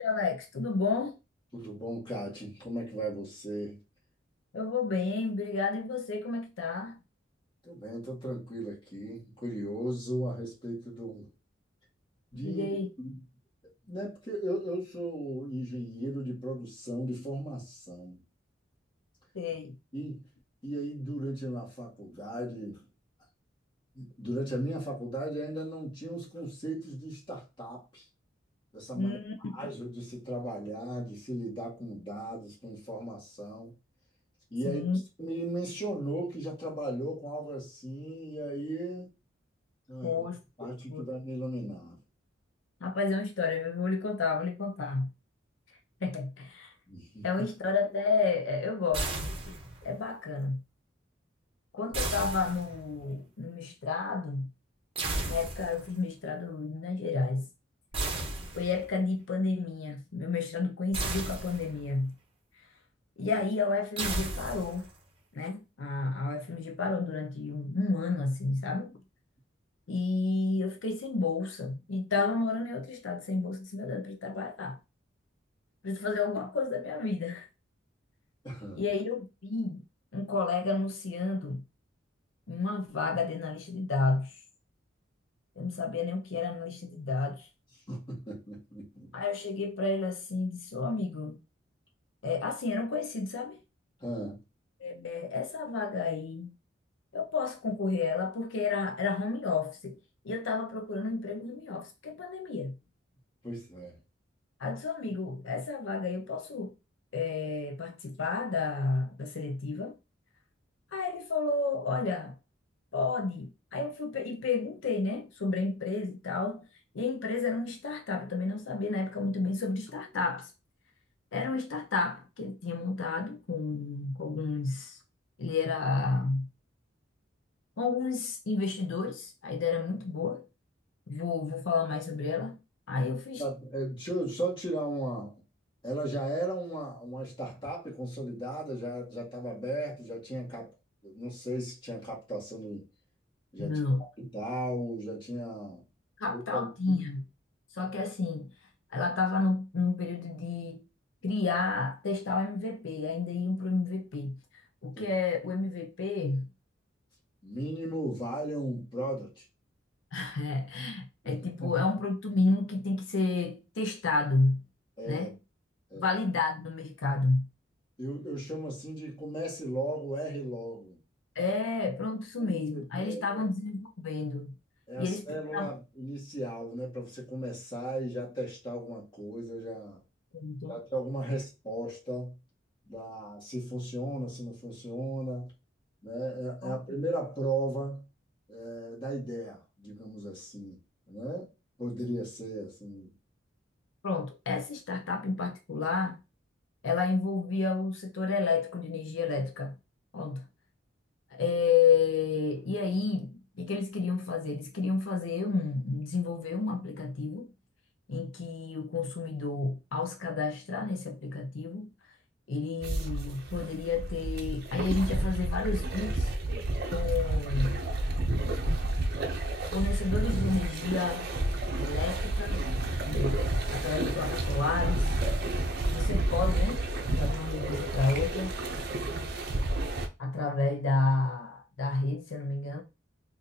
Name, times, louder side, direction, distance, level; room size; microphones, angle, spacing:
voice 1, 0.0-1.2 4.5-7.0 12.4-12.9 19.3-19.7 28.9-29.5 34.6-35.0 40.0-41.1 42.8-45.1 46.0-46.7 47.2-49.6 49.8-50.6 51.7-54.5 55.2-57.5 58.5-62.1 63.2-64.9 65.3-68.9 69.9-74.8 75.8-77.5 78.8-79.8 80.1-81.6 82.5-84.3 85.6-87.5 89.1-91.4 92.2-93.6 94.8-96.5 97.1-100.0 100.2-102.7 104.6-106.7 107.1-109.9 110.9-112.3 112.9-116.6 116.9-120.5 121.3-125.0 125.4-126.5 127.8-130.5 131.1-132.6 132.9-133.4 143.6-144.0 146.2-147.2 147.7-148.5 148.9-150.8 151.2-154.4 154.8-156.5 160.1-164.6 165.1-165.3 166.0-167.5 171.4-174.5 175.0-175.7 180.4-180.8 186.6-186.8 194.0-196.2 196.8-199.7 200.1-200.4 201.3-203.3 203.6-207.5 208.1-211.9 212.5-216.3 216.9-217.8 219.7-221.3 221.8-222.7 223.1-223.4 223.7-225.2 225.9-226.8 227.1-228.6 230.2-232.8, left 4 dB, 85° left, 0.5 m, -31 dB
voice 2, 1.5-3.8 7.6-11.3 12.3-12.7 13.0-13.2 13.8-18.2 19.9-20.2 20.6-22.8 23.9-28.0 28.7-29.2 29.5-33.7 34.5-34.9 35.2-39.1 39.9-40.2 40.6-42.0 46.9-47.3 78.4-78.8 87.9-89.1 94.0-94.4 103.4-104.0 133.3-135.3 135.8-140.7 141.0-142.8 143.5-143.8 144.2-145.8 146.3-147.0 154.9-155.1 157.4-159.4 161.2-161.7 165.0-165.3 165.9-166.2 168.0-171.0 172.4-173.4 174.9-180.0 180.7-182.4 182.9-185.5 186.0-188.0 188.5-190.8 191.1-191.5 191.8-193.1, right 1 dB, 25° left, 1.6 m, -36 dB
sound 1, 48.9-49.9 51.9-53.0 54.9-55.9 57.9-58.9 60.9-61.9 64.0-65.0, right 2 dB, 30° right, 0.8 m, -34 dB
sound 2, 212.8-230.1, right 1 dB, 55° right, 0.5 m, -30 dB
3.9 x 2.5 x 2.7 m
head